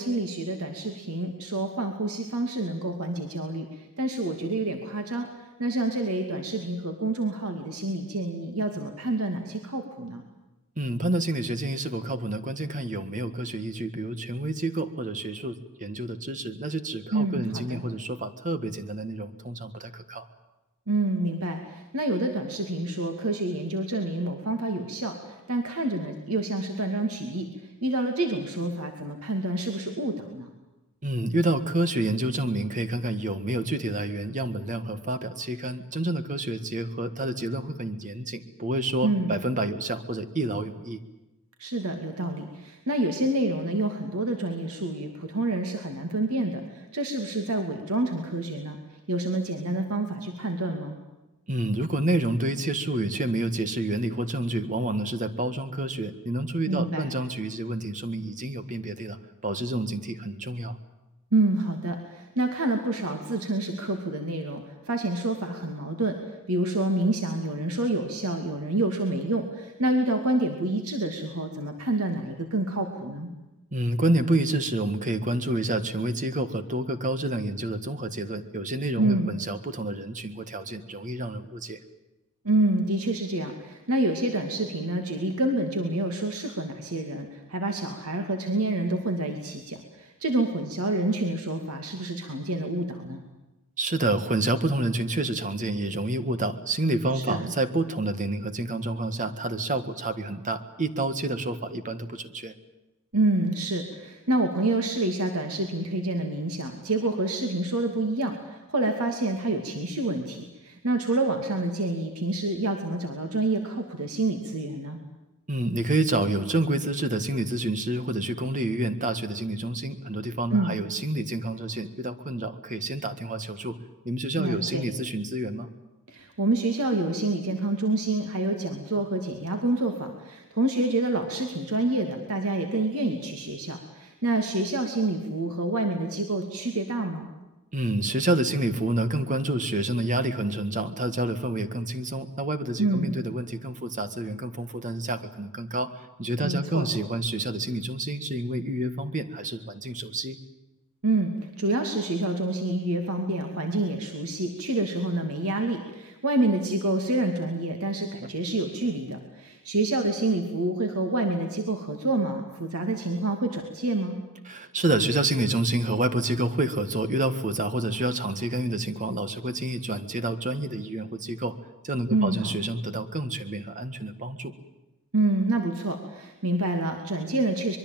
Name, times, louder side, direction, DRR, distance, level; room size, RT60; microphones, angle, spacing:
voice 1, 0.0-5.3 5.6-10.2 17.1-17.8 20.9-27.5 27.8-30.5 39.0-39.4 41.6-48.8 49.1-51.0 56.7-57.1 61.3-66.2 66.5-73.3 79.0-79.3 82.4-93.2 97.1-97.5 103.1-115.0 120.5-120.7 124.4-124.8 126.1-137.3 142.8-143.2 146.4-146.9 151.0-164.2 172.1-172.5 175.1-177.8, right 2 dB, 85° right, 5 dB, 2.6 m, -28 dB
voice 2, 10.8-20.3 31.0-41.0 51.5-60.8 73.7-81.8 93.8-102.5 115.5-123.8 124.1-125.7 137.7-150.4 164.5-171.6 171.8-174.5, right 1 dB, 35° right, 10 dB, 1.8 m, -28 dB
24.5 x 22.5 x 9.0 m, 1.0 s
head